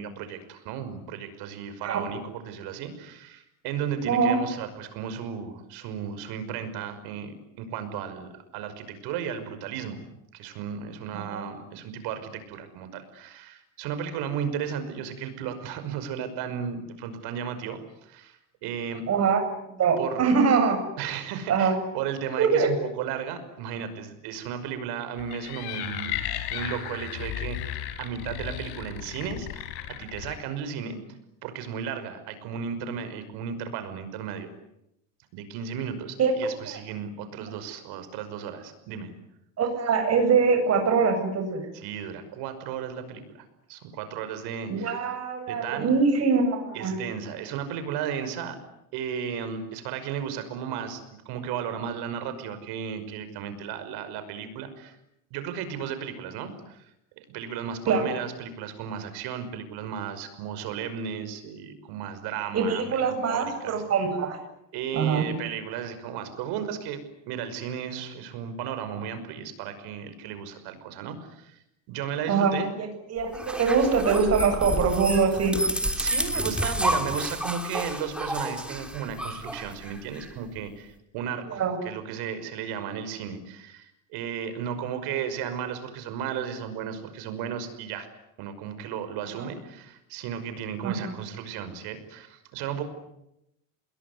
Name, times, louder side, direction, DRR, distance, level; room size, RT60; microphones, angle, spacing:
voice 1, 0.0-10.0 10.3-19.1 20.0-20.3 21.0-26.2 26.5-31.0 31.4-34.5 35.3-39.1 41.7-45.0 45.5-45.9 46.7-48.6 48.9-55.0 55.3-56.9 57.3-63.8 64.7-71.6 71.9-72.7 76.0-88.1 88.4-92.8, right 8 dB, 60° right, 10 dB, 5.8 m, -34 dB
voice 2, 4.0-4.4 11.1-11.5 19.1-19.4 19.7-20.8 21.5-21.7 22.4-22.7 36.2-36.3 36.6-36.8 37.4-37.5 39.6-41.7 44.7-47.0 57.9-58.1 62.5-64.4 64.9-65.3 72.3-75.6 81.5-81.8 89.4-89.5 90.8-91.1, right 5 dB, 35° right, 6 dB, 7.9 m, -23 dB
sound 1, 25.2-30.4, left 12 dB, 60° left, 4.8 m, -34 dB
sound 2, 73.3-80.3, right 1 dB, ahead, 3.2 m, -30 dB
27.5 x 21.5 x 9.8 m, 0.84 s
supercardioid pair, 135°, 42 cm